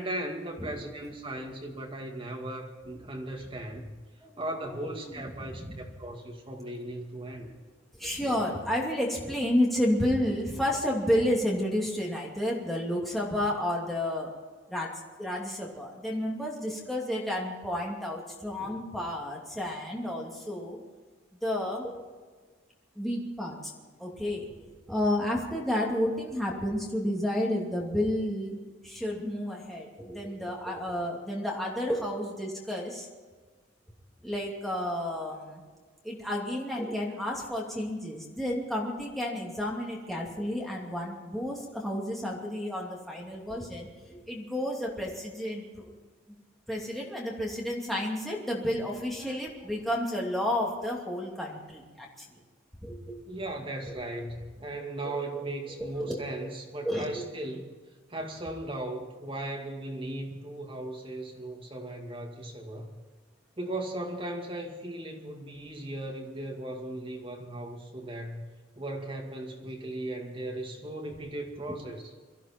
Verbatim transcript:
then the president signs it, but I never understand uh, the whole step-by-step process from beginning to end. Sure, I will explain. It's simple. First, a bill is introduced in either the Lok Sabha or the Raj- Rajya Sabha. Then members discuss it and point out strong parts and also the weak parts. Okay. Uh, after that, voting happens to decide if the bill should move ahead. Then the uh, uh, then the other house discuss like um, it again and can ask for changes. Then committee can examine it carefully, and once both houses agree on the final version, it goes the president president when the president signs it, the bill officially becomes a law of the whole country actually. Yeah, that's right. And now it makes more sense, but I still have some doubt. Why do we need two houses, Lok Sabha and Rajya Sabha? Because sometimes I feel it would be easier if there was only one house so that work happens quickly and there is no repeated process.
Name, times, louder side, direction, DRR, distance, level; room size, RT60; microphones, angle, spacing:
voice 1, 0.0-4.0 4.4-7.5 53.3-57.7 58.1-63.0 63.6-68.4 68.8-72.0, right 1 dB, 25° right, 1 dB, 2.2 m, -37 dB
voice 2, 5.4-5.8 8.0-14.3 14.7-14.9 15.2-20.8 21.4-21.9 23.0-23.7 24.0-28.6 28.8-33.1 34.2-35.6 36.0-45.9 46.7-52.4 52.8-53.2 55.8-56.1 56.8-57.2, left 1 dB, ahead, -3 dB, 2.7 m, -31 dB
23.0 x 14.0 x 4.5 m, 1.4 s
head